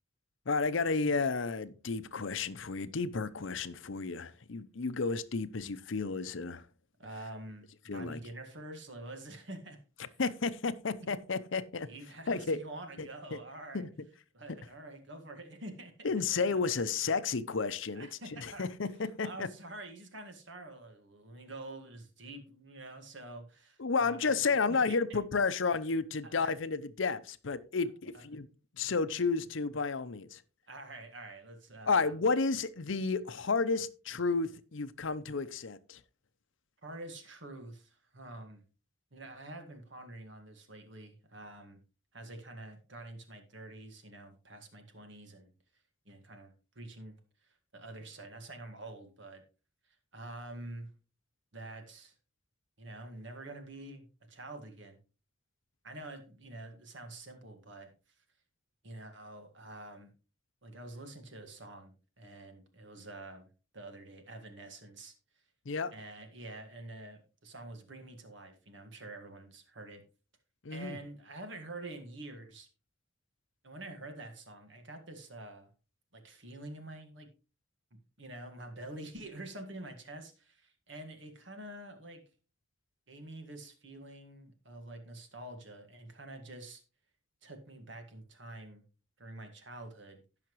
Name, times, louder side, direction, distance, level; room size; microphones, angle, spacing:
voice 1, 0.5-6.6 7.9-8.2 10.2-11.9 12.3-12.6 13.0-13.1 13.7-13.9 16.0-18.1 18.4-19.5 23.8-28.5 28.8-30.4 31.9-36.0 65.7-65.9 70.6-71.0, left 4 dB, 70° left, 0.7 m, -32 dB
voice 2, 7.0-9.8 10.0-10.2 11.8-13.9 14.3-16.7 17.9-18.7 19.0-25.2 26.2-26.5 28.1-28.2 30.7-32.2 36.8-38.6 39.1-41.8 42.1-45.5 46.1-49.4 50.1-50.9 51.5-52.1 52.8-55.0 55.8-57.9 58.8-60.1 60.6-63.5 63.7-65.1 65.9-70.0 70.7-72.7 73.6-75.7 76.1-77.3 78.2-82.2 83.1-86.8 87.4-88.8 89.2-90.2, right 2 dB, 60° right, 1.8 m, -47 dB
16.5 x 5.8 x 3.1 m
head